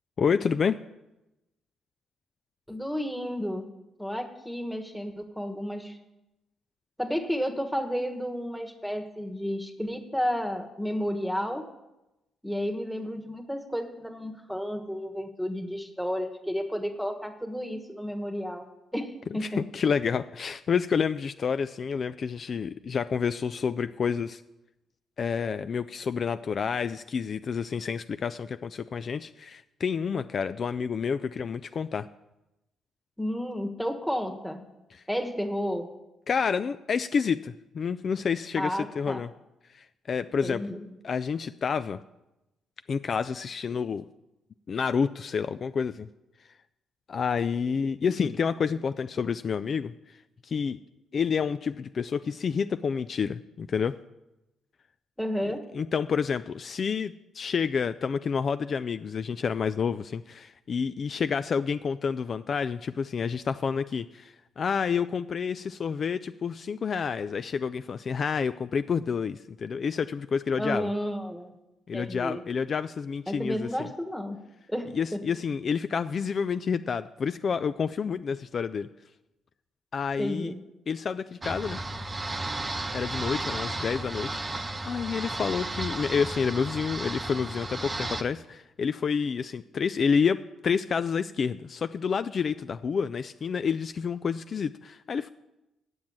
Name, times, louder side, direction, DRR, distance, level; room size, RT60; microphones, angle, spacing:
voice 1, 0.2-0.8 19.3-24.4 25.2-32.1 34.9-35.0 36.3-39.3 39.7-40.6 41.0-42.0 42.9-44.0 44.7-46.1 47.1-50.2 50.4-50.8 51.1-53.9 55.4-70.9 71.9-73.9 74.9-78.9 79.9-80.5 80.9-81.8 82.9-90.4 90.6-95.3, left 6 dB, 50° left, 12 dB, 0.3 m, -29 dB
voice 2, 2.7-3.7 4.0-6.0 7.0-11.7 12.4-19.6 33.2-34.6 35.1-35.9 38.6-39.2 40.4-40.9 55.2-55.6 70.6-71.5 71.9-72.4 73.3-74.4 74.7-75.2 80.2-80.6, equal, ahead, 5 dB, 1.4 m, -32 dB
sound 1, 81.4-88.2, right 2 dB, 25° right, 0.8 m, -34 dB
7.9 x 7.5 x 8.6 m, 0.95 s
cardioid pair, 90°, 0 cm